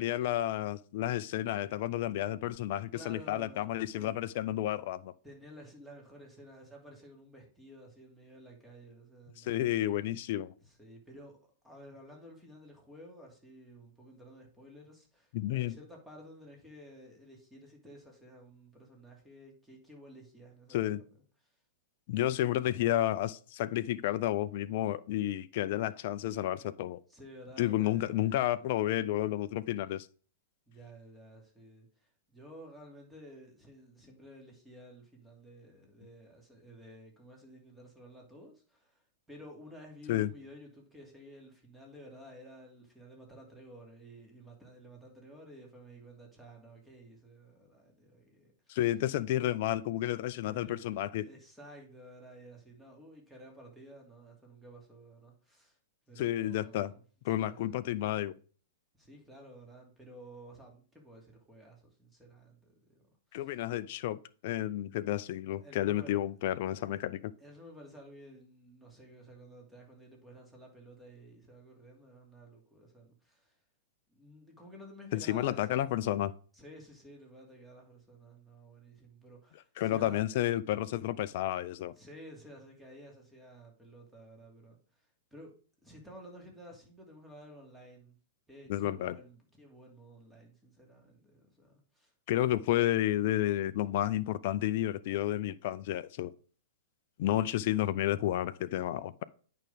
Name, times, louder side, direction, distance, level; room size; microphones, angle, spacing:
voice 1, 0.0-5.1 9.4-10.5 15.3-15.7 20.7-21.0 22.1-27.0 27.6-30.1 40.1-40.3 48.7-51.3 56.2-56.9 57.2-58.3 63.3-67.3 75.1-76.3 79.8-81.9 88.7-89.2 92.3-96.3 97.2-99.2, left 13 dB, 50° left, 0.5 m, -31 dB
voice 2, 2.9-4.3 5.2-10.0 10.6-11.4 11.6-21.1 21.4-21.5 27.1-28.7 30.7-48.8 50.3-50.9 51.2-55.8 56.1-57.0 57.3-57.9 58.9-63.0 63.3-63.6 65.6-66.2 67.4-73.6 74.1-76.2 76.5-80.3 82.0-85.5 85.8-88.2 88.5-92.1, equal, 5° right, 2.7 m, -53 dB
9.0 x 5.7 x 3.6 m
figure-of-eight pair, 105°, 0 cm